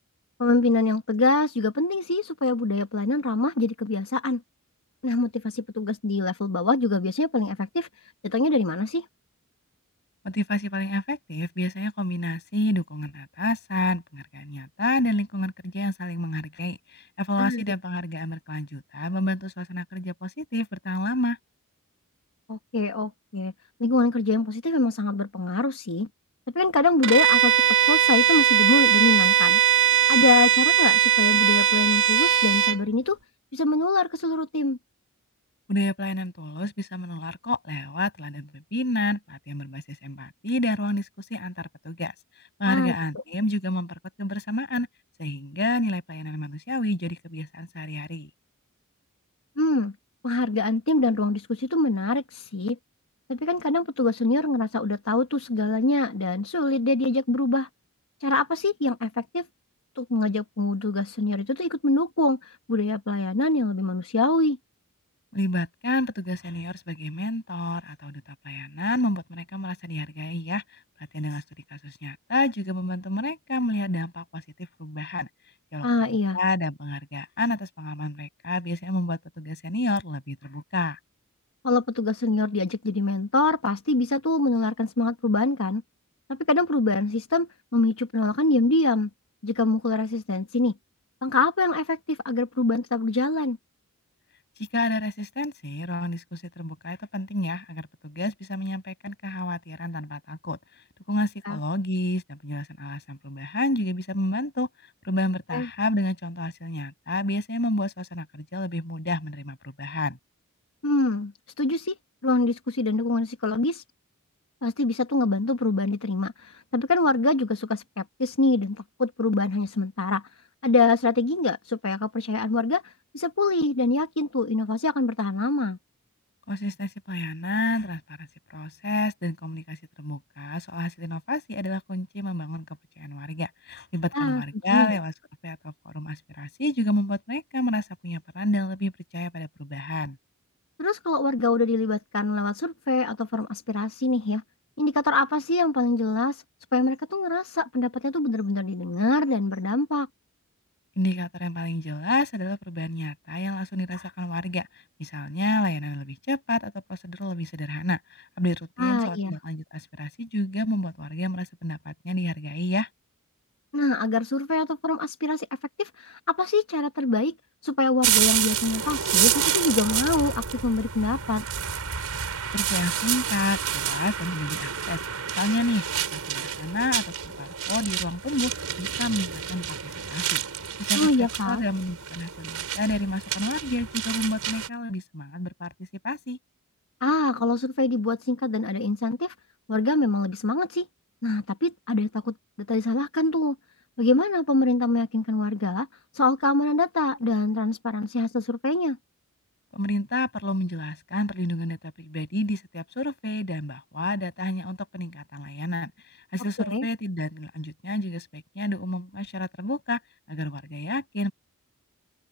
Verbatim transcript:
Pemimpinan yang tegas juga penting sih supaya budaya pelayanan ramah jadi kebiasaan. Nah, motivasi petugas di level bawah juga biasanya paling efektif. Datangnya dari mana sih? Motivasi paling efektif biasanya kombinasi dukungan atasan, penghargaan nyata, dan lingkungan kerja yang saling menghargai. Evaluasi dan penghargaan berkelanjutan membantu suasana kerja positif bertahan lama. Oke, oke. Lingkungan kerja yang positif memang sangat berpengaruh sih. Tapi kan kadang budaya asal cepat selesai itu masih demu- dominan kan. Ada cara nggak supaya budaya pelayanan tulus dan sabar ini tuh bisa menular ke seluruh tim? Budaya pelayanan tulus bisa menular kok lewat teladan pimpinan, pelatihan berbasis empati, dan ruang diskusi antar petugas. Ah, Penghargaan gitu. tim juga memperkuat kebersamaan, sehingga nilai pelayanan manusiawi jadi kebiasaan sehari-hari. Hmm, penghargaan tim dan ruang diskusi itu menarik sih. Tapi kan kadang petugas senior ngerasa udah tahu tuh segalanya dan sulit deh diajak berubah. Cara apa sih yang efektif untuk mengajak petugas senior itu tuh ikut mendukung budaya pelayanan yang lebih manusiawi? Melibatkan petugas senior sebagai mentor atau duta pelayanan membuat mereka merasa dihargai ya. Pelatihan dengan studi kasus nyata juga membantu mereka melihat dampak positif perubahan. Dialog Ah iya. terbuka dan penghargaan atas pengalaman mereka biasanya membuat petugas senior lebih terbuka. Kalau petugas senior diajak jadi mentor, pasti bisa tuh menularkan semangat perubahan kan? Tapi kadang perubahan sistem memicu penolakan diam-diam. Jika muncul resistensi nih, langkah apa yang efektif agar perubahan tetap berjalan? Jika ada resistensi, ruang diskusi terbuka itu penting ya agar petugas bisa menyampaikan kekhawatiran tanpa takut. Dukungan Ya, psikologis dan penjelasan alasan perubahan juga bisa membantu. Perubahan oke. bertahap dengan contoh hasil nyata biasanya membuat suasana kerja lebih mudah menerima perubahan. Hmm, setuju sih. Ruang diskusi dan dukungan psikologis pasti bisa tuh ngebantu perubahan diterima. Tapi kan warga juga suka skeptis nih dan takut perubahan hanya sementara. Ada strategi nggak supaya kepercayaan warga bisa pulih dan yakin tuh inovasi akan bertahan lama? Konsistensi pelayanan, transparansi proses, dan komunikasi terbuka soal hasil inovasi adalah kunci membangun kepercayaan warga. Libatkan Ah, warga setuju. lewat survei atau forum aspirasi juga membuat mereka merasa punya peran dan lebih percaya pada perubahan. Terus kalau warga udah dilibatkan lewat survei atau forum aspirasi nih ya, indikator apa sih yang paling jelas supaya mereka tuh ngerasa pendapatnya tuh benar-benar didengar dan berdampak? Indikator yang paling jelas adalah perubahan nyata yang langsung dirasakan warga. Misalnya layanan lebih cepat atau prosedur lebih sederhana. Update rutin Ah soal iya. tindak lanjut aspirasi juga membuat warga merasa pendapatnya dihargai ya. Nah, agar survei atau forum aspirasi efektif, apa sih cara terbaik supaya warga yang biasanya pasif itu tuh juga mau aktif memberi pendapat? Survei yang singkat, jelas, dan mudah diakses. Misalnya nih, seperti sederhana atau Q R code di ruang tunggu bisa meningkatkan partisipasi. Oh Insentif iya kecil kan? dan menunjukkan hasil nyata dari masukan warga juga membuat mereka lebih semangat berpartisipasi. Ah, kalau survei dibuat singkat dan ada insentif, warga memang lebih semangat sih. Nah, tapi ada yang takut data disalahkan tuh. Bagaimana pemerintah meyakinkan warga soal keamanan data dan transparansi hasil surveinya? Pemerintah perlu menjelaskan perlindungan data pribadi di setiap survei dan bahwa data hanya untuk peningkatan layanan. Hasil Oke. survei dan lanjutnya juga sebaiknya diumumkan secara terbuka agar warga yakin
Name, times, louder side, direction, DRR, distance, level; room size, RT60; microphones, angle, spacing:
voice 1, 0.4-4.4 5.0-9.1 17.4-17.6 22.5-23.5 23.8-26.1 26.5-29.6 30.1-33.2 33.5-34.8 42.7-42.9 49.6-49.9 50.2-52.8 53.3-57.7 58.2-59.5 59.9-64.6 75.8-76.4 81.6-85.8 86.3-89.1 89.4-90.7 91.2-93.6 101.4-101.6 105.5-105.7 110.8-111.3 111.6-112.0 112.2-113.8 114.6-120.2 120.6-125.8 134.1-134.4 134.7-134.9 140.8-144.4 144.8-146.4 146.7-150.1 158.8-159.4 163.7-165.5 165.8-167.3 167.6-171.4 180.9-181.6 187.0-189.3 189.7-190.9 191.2-192.3 192.7-193.5 194.0-195.9 196.1-199.0 206.6-206.9, left 3 dB, 65° left, 1.2 m, -24 dB
voice 2, 10.2-21.4 35.7-42.1 42.6-44.9 45.2-48.3 65.3-70.6 71.1-71.4 71.7-75.3 75.7-81.0 94.7-100.6 101.1-104.7 105.0-110.2 126.5-128.3 128.5-132.7 133.0-135.1 135.4-140.2 151.0-154.7 155.0-158.0 158.4-162.9 172.5-175.0 175.4-175.8 176.1-178.5 178.8-180.4 180.8-185.7 186.0-186.4 199.7-205.9 206.3-210.0 210.3-211.3, left 2 dB, 50° left, 7.1 m, -29 dB
Bowed string instrument, 27.0-32.8, right 10 dB, 60° right, 1.3 m, -19 dB
sound 1, 168.0-184.7, right 10 dB, 90° right, 5.4 m, -28 dB
open air
head